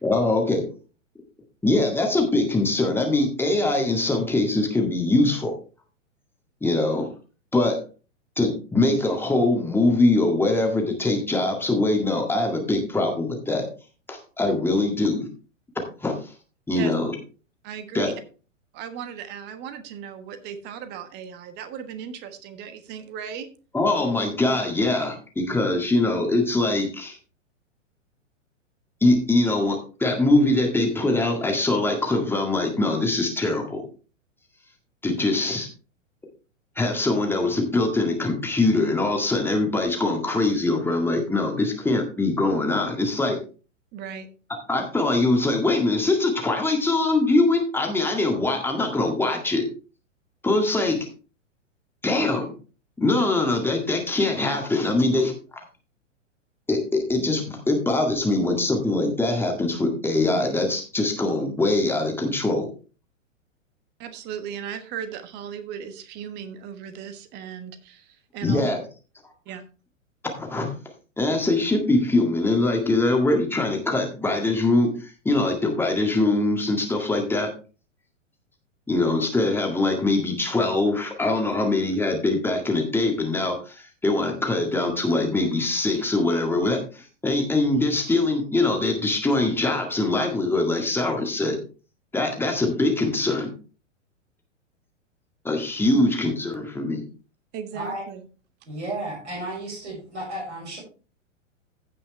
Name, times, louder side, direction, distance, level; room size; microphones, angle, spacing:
voice 1, 0.0-0.6 1.6-5.5 6.6-7.1 7.5-7.8 8.4-13.7 14.1-15.3 16.0-16.2 16.7-17.2 17.9-18.2 23.7-27.2 29.0-33.9 35.0-35.7 36.8-43.4 44.7-49.6 50.4-51.1 52.0-52.5 53.0-55.3 56.7-62.7 68.4-68.8 70.4-70.7 71.2-77.5 78.9-91.6 92.1-93.5 95.4-97.0, left 2 dB, 5° left, 1.9 m, -23 dB
voice 2, 17.6-18.1 18.7-23.5 43.9-44.3 64.0-68.7 69.5-69.6 97.5-98.2, right 8 dB, 25° right, 1.3 m, -36 dB
voice 3, 98.7-100.8, right 1 dB, 65° right, 6.2 m, -33 dB
15.5 x 5.5 x 3.3 m
figure-of-eight pair, 105°, 38 cm